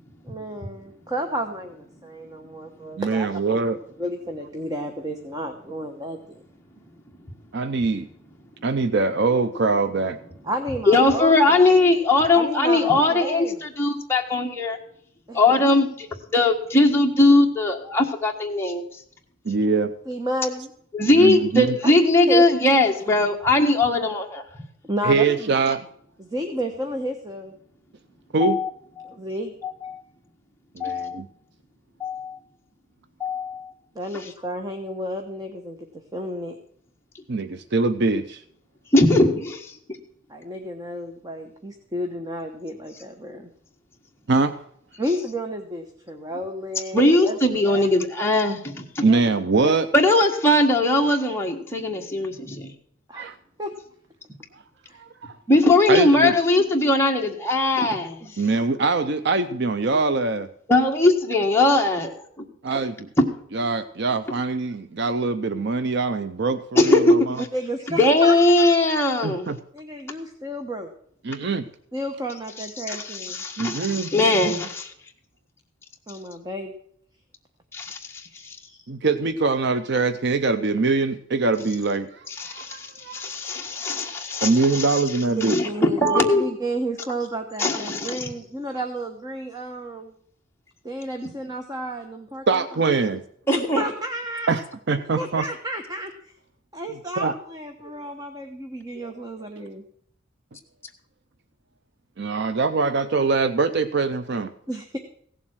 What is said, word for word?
Man, Clubhouse not even the same no more. For Man, like, what? Really finna do that, but it's not doing nothing. I need, I need that old crowd back. I need my no for real. I need all them. I need, I need all the Insta dudes back on here. All them, the Jizzle dude. The I forgot their names. Yeah. Z-Man. Z, the Zig nigga. Yes, bro. I need all of them on here. Nah, Headshot. Zeke been feeling himself. Who? Zeke. Man. That nigga start hanging with other niggas and get to feeling it. Nigga still a bitch. Like nigga knows, like he still do not get like that, bro. Huh? We used to be on this bitch trolling. We used to be on niggas' ass. Man, what? But it was fun though. Y'all wasn't like taking it serious and shit. Before we knew murder, we used to be on our niggas' ass. Man, I was just, I used to be on y'all ass. No, we used to be on y'all ass. I, y'all, y'all finally got a little bit of money. Y'all ain't broke for real. Damn. Nigga, you still broke. Mm-mm. Still crawling out that trash can. Mm-mm. Man. Oh my baby. You catch me crawling out of the trash can, it gotta be a million. It gotta be like a million dollars in that bitch. He getting his clothes out that uh, green, you know that little green um thing that be sitting outside in the park. Stop playing. Hey, stop playing for real, my baby. You be getting your clothes out of here. No, that's where I got your last birthday present from.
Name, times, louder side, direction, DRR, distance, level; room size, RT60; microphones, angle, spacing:
voice 1, 0.2-3.4 4.0-6.4 10.4-12.0 12.3-13.6 15.3-15.6 20.1-20.7 21.8-22.0 22.3-22.4 24.8-25.5 26.2-27.6 29.0-29.5 33.9-35.9 36.1-36.6 40.3-43.5 45.0-47.4 47.7-47.9 49.1-49.2 49.6-49.7 53.1-53.3 53.6-53.7 54.9-55.0 58.2-58.3 67.5-68.6 69.7-70.9 71.9-73.4 76.1-76.7 78.3-78.8 85.3-90.1 90.8-92.5 93.5-94.6 95.2-96.3 96.7-99.8 104.7-105.0, right 1 dB, 20° right, 5 dB, 1.0 m, -31 dB
voice 2, 3.0-3.8 7.5-8.1 8.6-10.2 19.4-19.9 21.2-21.8 25.0-25.8 28.3-28.6 30.8-31.3 37.3-38.4 44.3-44.5 49.0-49.9 53.2-53.3 54.9-55.4 55.9-56.4 58.4-60.5 62.6-63.1 63.5-67.4 69.2-69.6 71.2-71.7 73.6-74.1 78.9-83.3 84.4-85.6 92.5-93.2 94.5-95.5 97.2-97.3 97.8-98.1 99.0-99.2 102.2-104.5, right 3 dB, 55° right, 11 dB, 0.6 m, -23 dB
voice 3, 10.9-14.8 15.3-16.1 16.3-18.8 20.9-24.4 28.4-28.7 29.0-29.1 29.6-30.0 30.8-31.2 32.0-32.4 33.2-33.7 38.9-39.8 46.9-49.1 49.9-52.7 55.5-58.2 60.7-62.2 63.2-63.3 66.7-67.5 67.9-69.5 72.6-74.9 77.7-78.6 82.3-85.0 85.4-86.5 87.6-88.3 93.5-93.8, left 2 dB, 10° left, 0 dB, 1.6 m, -20 dB
16.5 x 7.4 x 6.2 m, 0.65 s
head